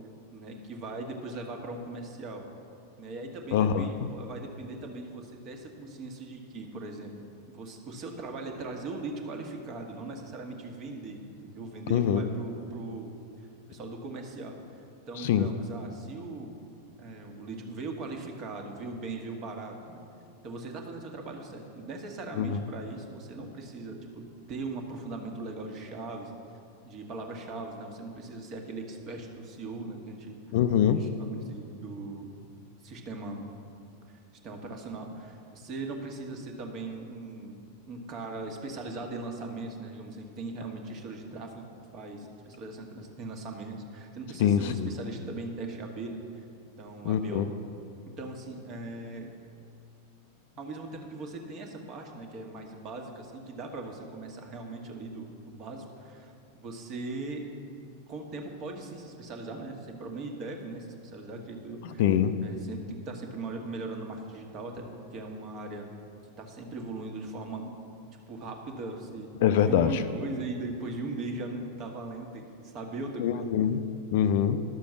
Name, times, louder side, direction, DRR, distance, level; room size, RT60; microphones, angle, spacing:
voice 1, 0.3-2.5 3.0-13.1 13.7-14.6 15.1-16.5 17.0-20.0 20.4-26.3 26.8-30.3 31.0-32.3 32.8-33.4 34.1-34.2 34.4-37.6 37.9-41.6 41.9-46.4 46.8-47.5 48.1-49.3 50.6-57.4 58.1-62.0 62.4-65.9 66.4-67.7 68.3-73.5 74.1-74.3, right 3 dB, 35° right, 3 dB, 1.4 m, -39 dB
voice 2, 3.5-3.9 11.9-12.2 15.2-15.5 22.4-22.6 30.5-31.1 44.4-44.9 47.0-47.5 62.0-62.4 69.4-70.0 73.2-74.6, left 9 dB, 50° left, 11 dB, 0.4 m, -24 dB
11.0 x 6.8 x 6.2 m, 2.5 s
figure-of-eight pair, 90°, 0 cm